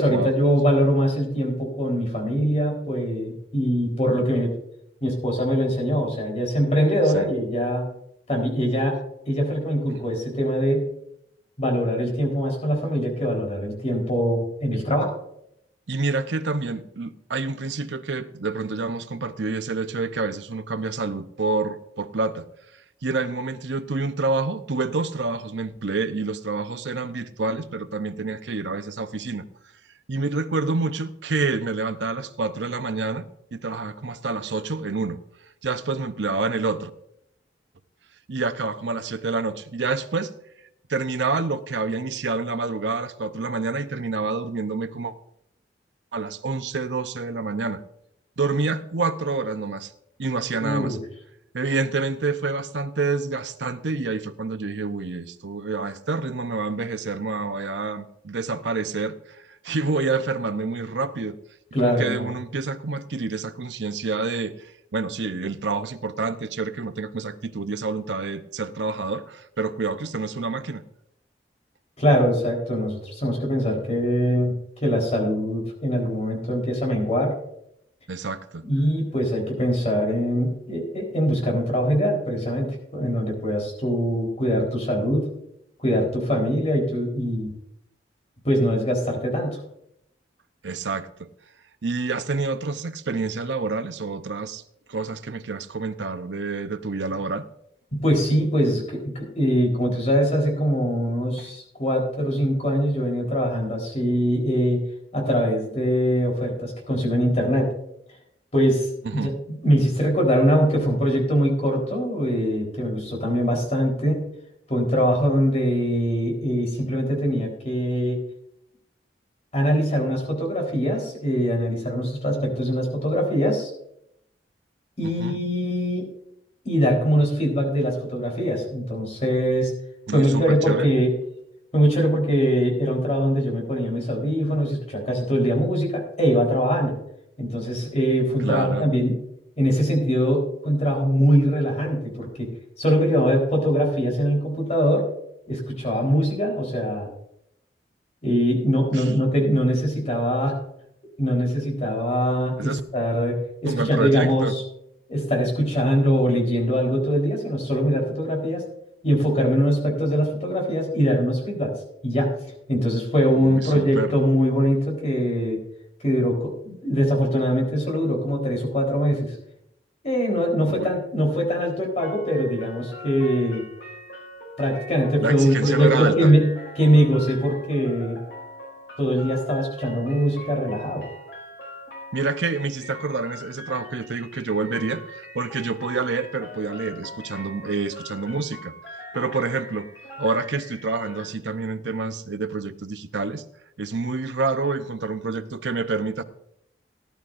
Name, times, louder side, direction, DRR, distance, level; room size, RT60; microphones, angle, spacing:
voice 1, 0.0-4.5 5.0-7.9 8.3-9.0 9.3-10.9 11.6-15.1 50.6-51.0 61.7-62.3 72.0-77.4 78.6-85.3 85.8-87.5 88.4-89.6 97.9-104.8 105.1-107.7 108.5-114.3 114.7-118.2 119.5-123.7 125.0-126.1 126.6-129.7 130.1-131.1 131.7-137.0 137.4-139.2 139.6-142.5 142.8-145.1 145.5-147.1 148.2-150.6 151.2-154.6 155.1-158.6 159.0-161.7 162.0-162.3 162.7-165.6 166.0-169.3 170.0-173.6 174.6-176.5 176.8-178.2 179.0-181.1, equal, 40° left, 1 dB, 3.9 m, -22 dB
voice 2, 15.9-22.5 23.0-29.5 30.1-35.2 35.6-36.9 38.3-40.3 40.9-45.1 46.1-47.8 48.4-49.9 50.2-51.0 51.5-61.4 61.8-64.5 64.9-70.8 78.1-78.6 90.6-91.3 91.8-94.6 94.9-97.5 109.0-109.3 125.0-125.4 130.1-130.9 138.4-138.8 148.9-149.1 152.6-152.8 153.7-154.6 163.3-164.1 170.7-170.9 175.2-176.3 182.1-188.7 189.1-189.9 190.2-193.4 193.8-196.2, right 3 dB, 90° right, 11 dB, 0.7 m, -27 dB
sound 1, 172.0-191.3, equal, 90° left, 4.8 m, -41 dB
18.0 x 11.5 x 2.6 m, 0.76 s
head